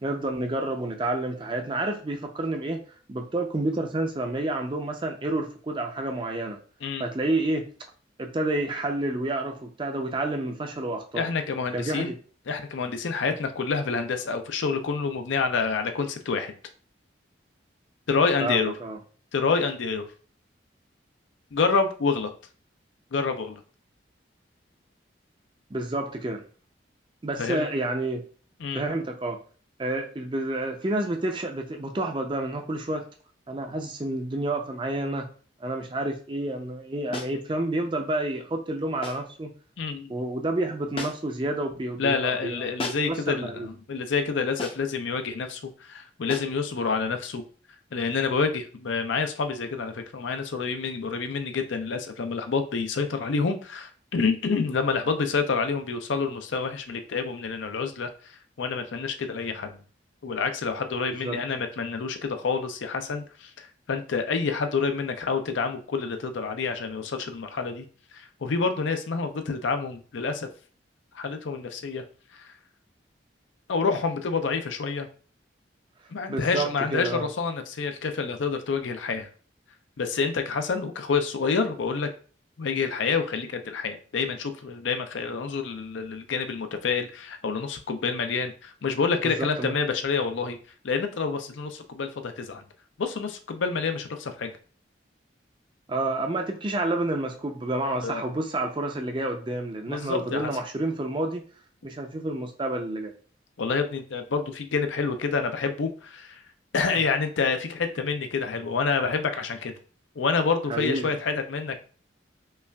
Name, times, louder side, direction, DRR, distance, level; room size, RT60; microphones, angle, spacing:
voice 1, 0.0-2.8 3.1-6.6 7.0-7.7 8.2-11.3 11.7-12.2 18.4-19.0 25.7-26.4 27.2-28.2 28.7-29.4 29.8-33.1 33.5-35.3 35.6-39.5 40.1-42.6 43.1-43.7 61.1-61.4 76.3-77.3 89.2-89.7 95.9-101.5 101.8-103.1 110.7-111.1, right 2 dB, 25° right, 4 dB, 0.4 m, -29 dB
voice 2, 11.1-12.1 12.5-16.5 18.1-18.7 19.3-20.1 21.5-22.3 23.1-23.6 27.4-27.7 28.6-28.8 39.8-40.2 42.0-47.4 47.9-59.8 60.2-67.9 68.1-70.5 71.1-72.0 72.3-72.5 73.7-75.1 76.1-79.3 80.0-82.1 82.6-90.6 90.8-92.6 93.0-94.5 98.0-98.2 99.9-100.5 103.6-106.4 106.7-109.8 110.2-111.8, left 5 dB, 80° left, 7 dB, 0.5 m, -28 dB
sound 1, 37.1-37.4 39.0-39.3 41.0-41.4 42.8-43.2 44.6-45.0 46.3-46.6, left 2 dB, 30° left, 0.5 m, -35 dB
5.4 x 2.4 x 2.2 m, 0.41 s
head